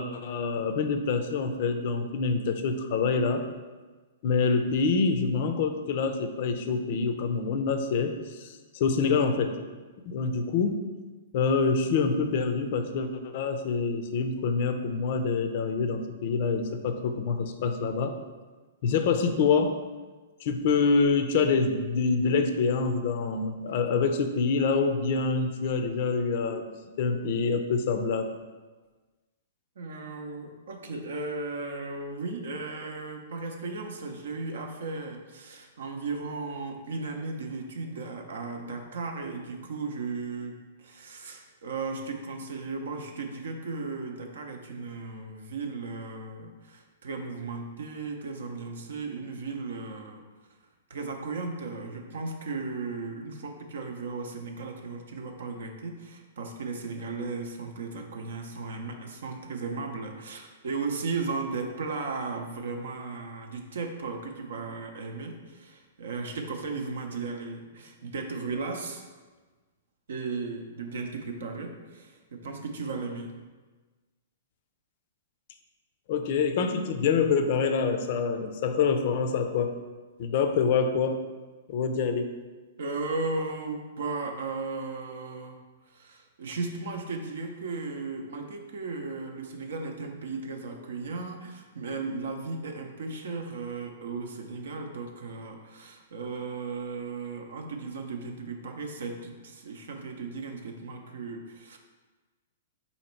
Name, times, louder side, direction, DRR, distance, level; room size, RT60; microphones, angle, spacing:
voice 1, 0.0-3.4 4.2-9.6 10.1-11.0 11.3-18.2 18.8-19.8 20.4-28.3 76.1-79.7 80.2-81.2 81.7-82.4, left 5 dB, 50° left, 7 dB, 0.4 m, -26 dB
voice 2, 29.8-50.2 50.9-69.0 70.1-73.3 82.8-85.6 85.9-101.8, right 3 dB, 70° right, 3 dB, 0.6 m, -36 dB
4.1 x 2.8 x 4.4 m, 1.3 s
figure-of-eight pair, 115°, 0 cm